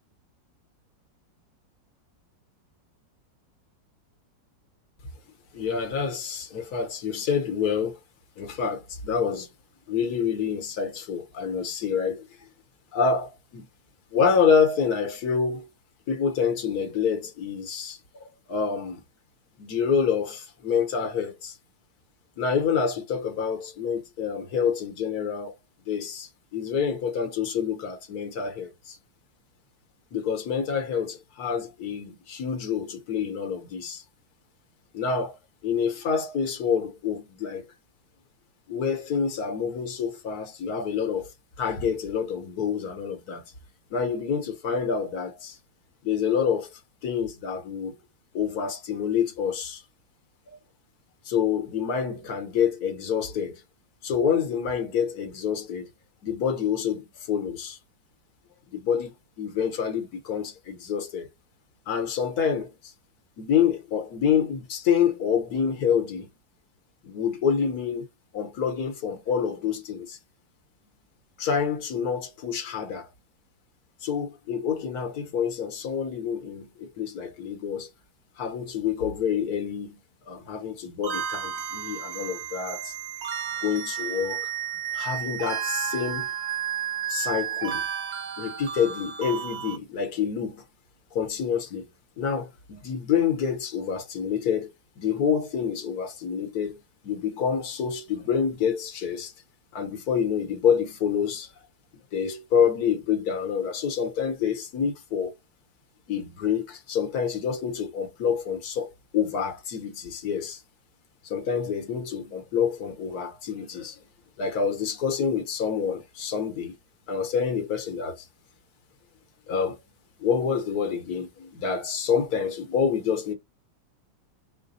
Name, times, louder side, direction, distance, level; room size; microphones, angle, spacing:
voice 1, 5.5-8.0 8.4-9.5 9.9-12.5 12.9-13.7 14.1-15.7 16.1-19.0 19.6-21.6 22.4-25.6 25.9-29.0 30.1-34.0 34.9-37.7 38.7-41.3 41.6-43.4 43.9-45.6 46.0-48.0 48.3-49.8 50.5-50.6 51.2-53.6 54.0-55.9 56.2-57.8 58.7-61.3 61.9-62.9 63.4-66.3 67.0-68.0 68.3-70.2 71.4-73.1 74.0-77.9 78.4-80.0 80.3-82.9 83.6-84.5 84.9-86.3 87.1-87.8 88.4-90.6 91.1-91.8 92.2-99.3 99.7-101.5 102.1-105.3 106.1-110.6 111.2-114.0 114.4-116.7 117.1-118.3 119.5-119.8 120.2-123.3, left 7 dB, 60° left, 1.4 m, -27 dB
sound 1, 81.0-89.8, right 9 dB, 65° right, 0.6 m, -32 dB
5.7 x 2.2 x 3.9 m
omnidirectional pair, 2.0 m